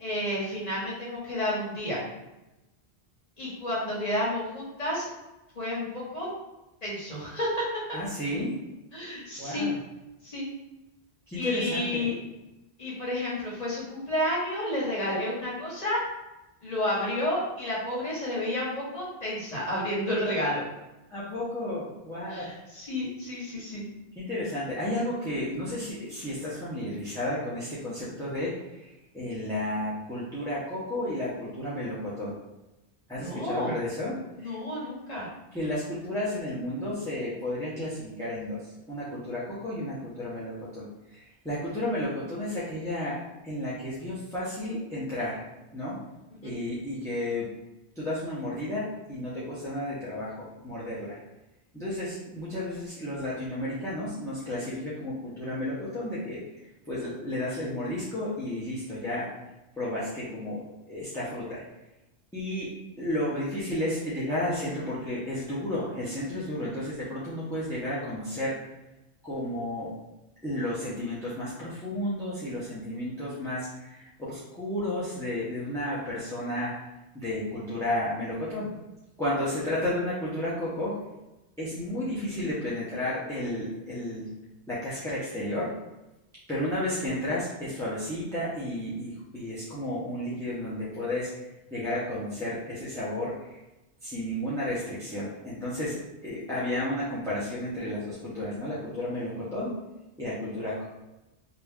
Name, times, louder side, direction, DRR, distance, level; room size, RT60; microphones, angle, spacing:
voice 1, 0.0-2.0 3.4-5.1 5.5-6.3 6.8-7.6 8.9-9.7 10.2-10.5 11.3-12.1 12.8-16.0 16.6-20.6 22.3-23.8 33.1-33.8 34.4-35.3 46.3-46.6 79.4-79.5, left 1 dB, 40° left, -6 dB, 1.2 m, -31 dB
voice 2, 7.9-8.5 9.4-9.8 11.3-12.1 21.1-22.5 24.2-32.3 33.1-34.6 35.5-43.2 43.4-45.4 45.7-46.0 46.4-47.5 48.0-51.2 51.7-56.4 56.8-59.3 59.8-61.6 62.3-62.7 63.0-68.6 69.2-69.9 70.4-76.8 77.1-78.7 79.2-80.9 81.6-84.3 84.7-85.7 86.5-91.3 91.7-93.6 94.0-99.7 100.2-100.8, left 1 dB, 5° left, -10 dB, 0.6 m, -32 dB
2.9 x 2.4 x 3.5 m, 0.99 s
omnidirectional pair, 1.1 m